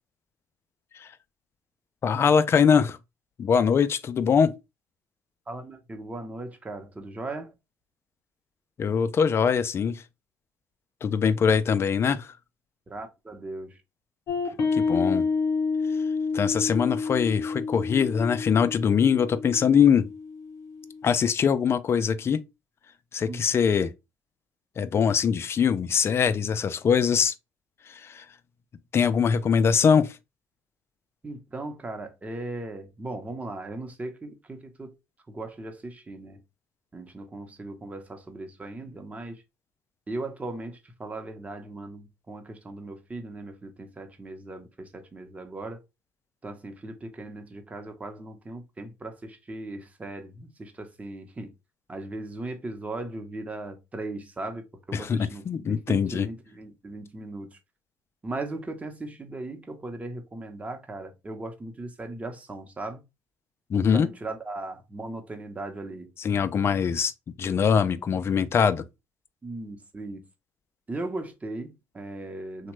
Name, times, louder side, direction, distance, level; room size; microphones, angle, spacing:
voice 1, 2.0-3.0 3.4-4.5 8.8-10.0 11.0-12.3 14.7-15.3 16.3-20.1 21.0-22.4 23.1-23.9 24.8-27.3 27.9-28.2 28.9-30.2 54.9-56.3 63.7-64.1 66.2-67.1 67.4-68.8, left 7 dB, 40° left, 0.4 m, -22 dB
voice 2, 5.5-7.5 12.9-13.8 23.3-23.5 31.2-34.9 35.3-36.4 36.9-39.4 40.1-45.8 46.4-51.5 51.9-57.6 58.2-63.0 63.9-66.1 69.4-70.2 70.9-72.7, right 2 dB, 20° right, 0.8 m, -38 dB
sound 1, 14.3-21.2, left 4 dB, 55° left, 0.7 m, -29 dB
3.0 x 2.2 x 2.9 m
supercardioid pair, 70°, 7 cm